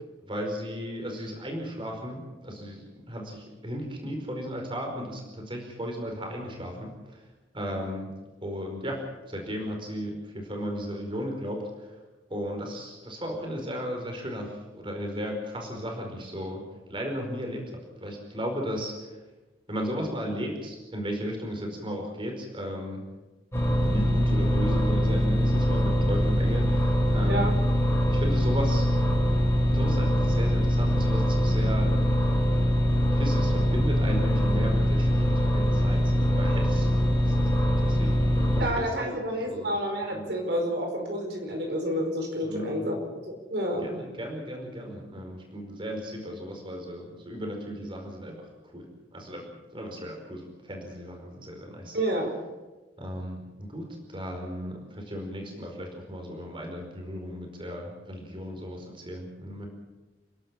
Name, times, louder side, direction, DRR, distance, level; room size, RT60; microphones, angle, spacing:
voice 1, 0.3-7.2 7.5-8.1 8.4-11.9 12.3-17.7 18.0-19.1 19.7-23.0 23.8-27.6 28.1-28.9 29.7-32.1 33.1-37.4 37.8-39.7 40.0-40.3 42.4-43.0 43.8-48.5 48.7-52.0 53.0-59.7, equal, 30° right, 2 dB, 5.0 m, -35 dB
sound 1, 23.5-38.6, equal, 15° left, 5.3 m, -23 dB
voice 2, 38.6-43.0 43.3-43.9 51.9-52.4, equal, 60° right, 2 dB, 5.0 m, -29 dB
30.0 x 12.0 x 8.9 m, 1.2 s
head